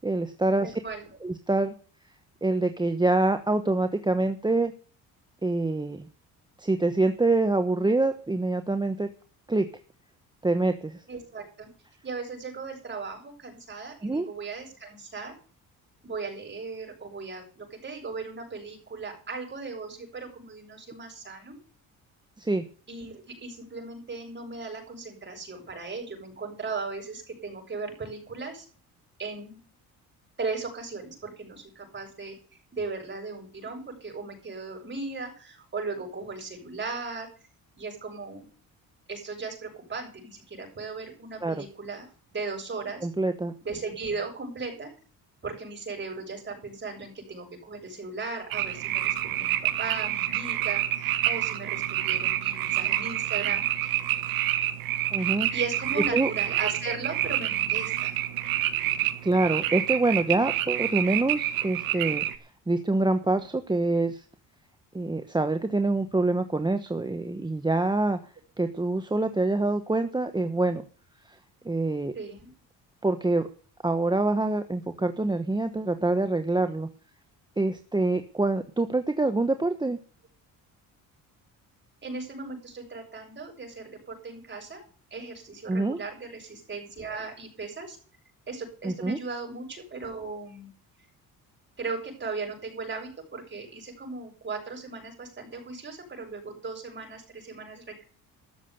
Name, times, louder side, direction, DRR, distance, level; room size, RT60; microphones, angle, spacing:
voice 1, 0.0-0.7 1.2-1.7 2.4-4.7 5.4-6.1 6.6-9.1 9.5-9.7 10.4-11.0 14.0-14.3 22.4-22.6 41.4-41.6 43.0-43.5 55.1-55.5 56.1-56.3 59.2-62.2 62.7-64.2 64.9-68.2 68.6-70.8 71.6-72.1 73.0-73.5 73.8-76.9 77.6-80.0 85.7-86.0 88.8-89.2, right 2 dB, 10° right, 8 dB, 1.1 m, -25 dB
voice 2, 0.6-1.1 11.1-11.7 12.0-15.3 16.0-21.6 22.9-28.7 29.2-29.6 30.4-32.4 32.7-37.3 37.8-38.5 39.1-43.1 43.6-44.9 45.4-54.0 55.5-58.1 72.1-72.5 82.0-84.8 85.1-88.0 88.5-90.7 91.8-98.0, right 4 dB, 30° right, 2 dB, 7.6 m, -37 dB
sound 1, 48.5-62.4, right 12 dB, 80° right, 1.6 m, -28 dB
13.5 x 7.4 x 8.2 m, 0.41 s
cardioid pair, 100°, 35 cm